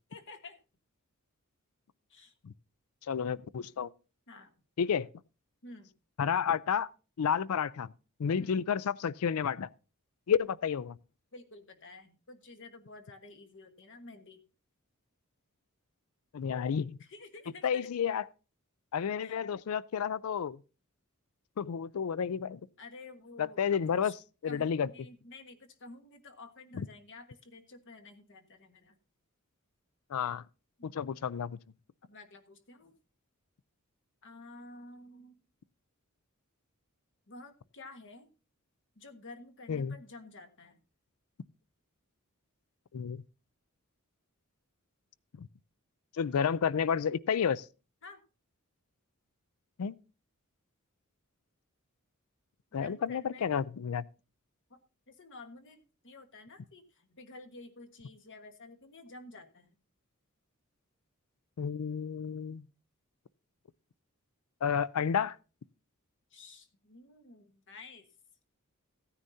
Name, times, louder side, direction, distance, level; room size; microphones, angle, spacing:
voice 1, 0.1-0.6 2.1-2.3 4.3-4.5 5.6-5.9 8.4-8.5 11.3-14.4 17.0-17.9 19.2-19.4 22.8-24.1 24.4-29.0 30.8-30.9 32.0-33.0 34.2-35.4 37.3-38.3 39.0-40.8 48.0-48.2 52.8-53.5 54.7-54.8 55.1-59.7 66.3-68.1, left 3 dB, 60° left, 1.4 m, -51 dB
voice 2, 3.1-3.9 4.8-5.1 6.2-6.9 7.2-7.9 8.2-9.7 10.3-11.0 16.3-17.0 17.6-18.3 18.9-20.6 21.6-22.6 23.4-24.1 24.4-24.9 26.7-26.9 30.1-30.4 30.8-31.6 39.7-40.0 42.9-43.2 45.4-45.5 46.1-47.7 49.8-49.9 52.7-54.0 61.6-62.6 64.6-65.4, left 7 dB, 90° left, 0.4 m, -31 dB
16.0 x 9.8 x 2.7 m
head